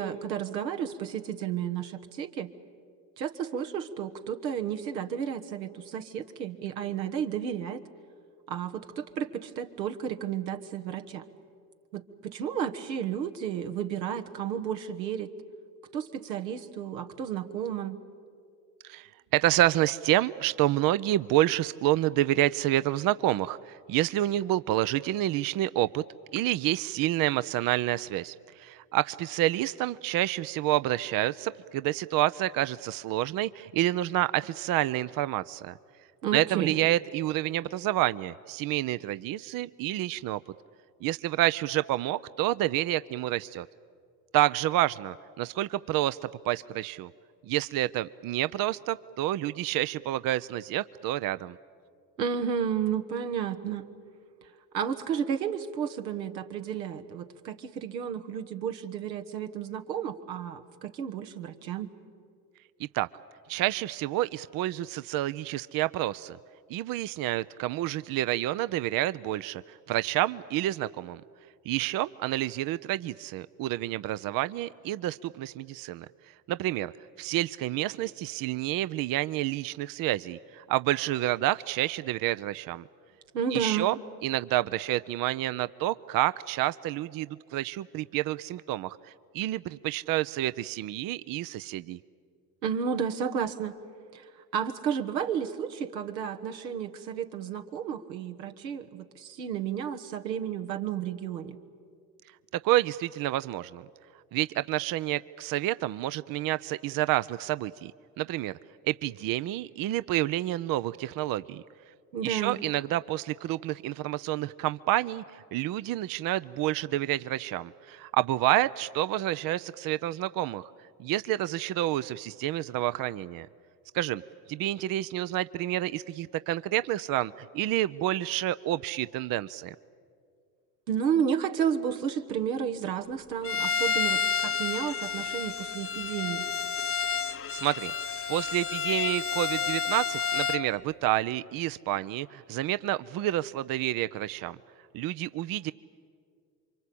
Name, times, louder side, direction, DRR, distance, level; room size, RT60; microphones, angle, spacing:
voice 1, 0.0-2.5 3.2-7.8 8.5-11.2 11.9-15.3 15.9-18.0 36.2-36.7 52.2-53.9 54.7-61.9 83.3-83.9 92.6-93.8 94.1-94.2 94.5-101.6 112.1-112.6 130.9-136.4, right 8 dB, 80° right, 5 dB, 1.5 m, -32 dB
voice 2, 18.8-26.0 26.3-35.8 36.3-40.4 41.0-43.7 44.3-46.2 46.5-47.1 47.4-51.6 62.8-63.1 63.5-66.4 66.7-71.2 71.7-76.1 76.5-76.9 77.2-82.9 83.5-84.0 84.2-89.0 89.3-92.0 102.6-103.9 104.3-107.9 108.2-108.5 108.8-111.6 112.2-120.7 121.0-123.5 123.9-124.2 124.5-129.7 137.5-137.9 138.3-144.6 144.9-145.7, right 15 dB, 45° right, 15 dB, 0.6 m, -28 dB
Bowed string instrument, 133.4-140.7, left 6 dB, 25° left, 0.7 m, -30 dB
28.5 x 25.0 x 8.5 m, 2.2 s
hypercardioid pair, 65°, 50 cm